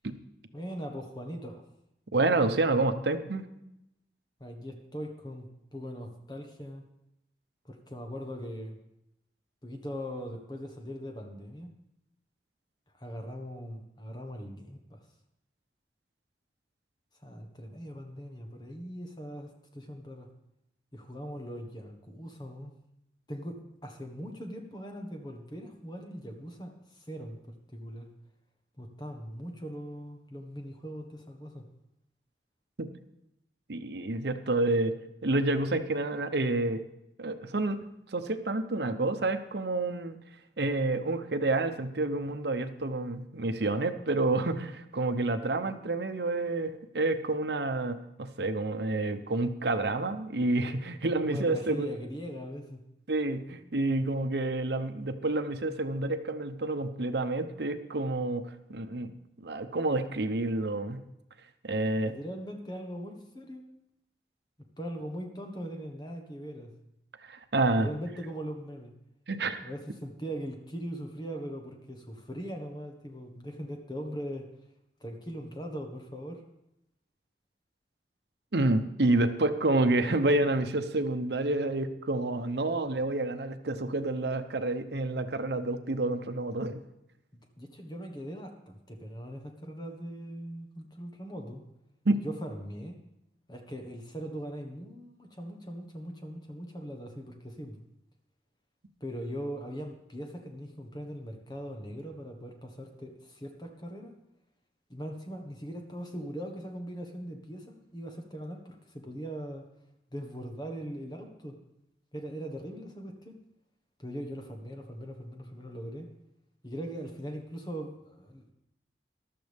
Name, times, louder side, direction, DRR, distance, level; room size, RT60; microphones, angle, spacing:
voice 1, 0.5-1.6 4.4-6.8 7.6-8.8 9.6-11.7 13.0-15.0 17.2-20.3 20.9-22.7 23.3-26.7 27.1-28.1 28.8-31.7 51.3-52.8 62.0-63.6 64.8-66.7 67.7-68.9 69.6-74.5 75.0-76.4 87.3-91.6 92.2-93.0 93.5-97.8 99.0-104.1 104.9-109.7 110.1-111.6 112.1-113.4 114.0-116.1 116.6-118.5, equal, 25° left, 3 dB, 1.4 m, -40 dB
voice 2, 2.1-3.5 32.8-32.9 33.7-34.9 35.2-36.8 37.2-37.8 38.1-40.2 40.6-52.0 53.1-59.1 59.4-61.0 61.6-62.1 67.3-67.9 69.3-69.6 78.5-86.8 92.0-92.2, right 2 dB, 75° right, 9 dB, 0.9 m, -29 dB
14.5 x 12.0 x 3.5 m, 0.84 s
head